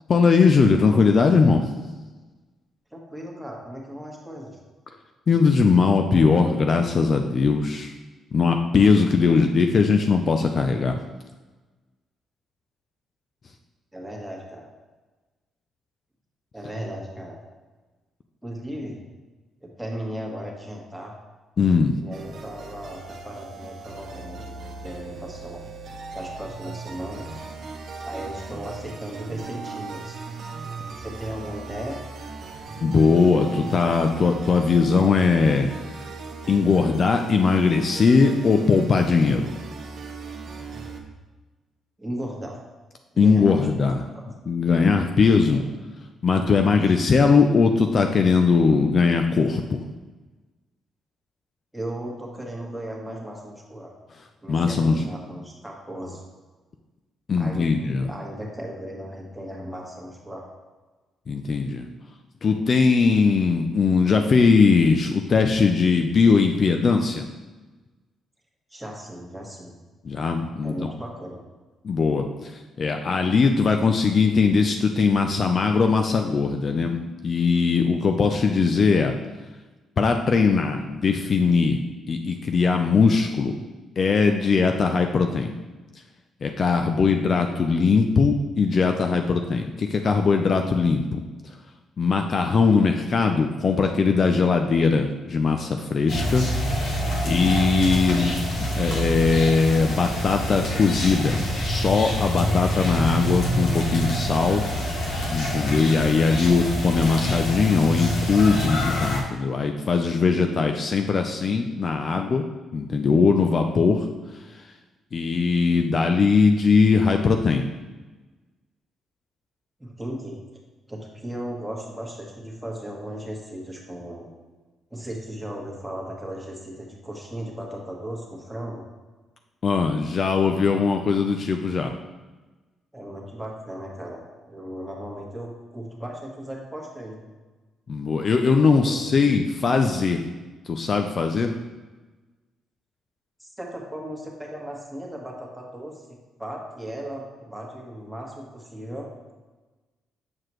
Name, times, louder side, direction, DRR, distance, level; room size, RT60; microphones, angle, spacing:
voice 1, 0.1-1.6 5.3-7.9 8.3-11.0 21.6-22.0 32.8-35.7 36.5-39.5 43.2-44.0 44.5-45.6 46.2-49.8 54.5-55.0 57.3-58.1 61.3-61.9 62.4-67.3 70.0-70.9 71.8-72.5 72.8-77.0 77.2-79.1 80.0-83.5 84.0-85.5 86.4-91.2 92.0-96.5 97.2-104.6 105.3-112.4 112.7-114.1 115.1-117.6 129.6-131.9 137.9-140.2 140.7-141.5, left 4 dB, 45° left, 5 dB, 0.4 m, -20 dB
voice 2, 2.9-4.6 13.9-14.7 16.5-17.4 18.4-19.0 19.8-21.1 22.0-25.6 26.1-27.4 28.0-30.2 31.0-32.0 42.0-42.5 43.2-44.3 45.5-45.6 51.7-53.9 54.4-56.2 57.4-60.4 68.7-69.7 70.6-71.4 119.8-120.4 120.9-124.3 124.9-128.8 132.9-134.2 134.5-137.2 138.8-139.2 143.4-146.0 146.4-149.1, equal, 5° right, -2 dB, 1.5 m, -36 dB
sound 1, 22.1-41.0, right 4 dB, 65° right, 0.8 m, -38 dB
sound 2, 96.1-109.2, equal, 80° left, 1.3 m, -26 dB
7.5 x 4.8 x 3.1 m, 1.2 s
cardioid pair, 90°, 0 cm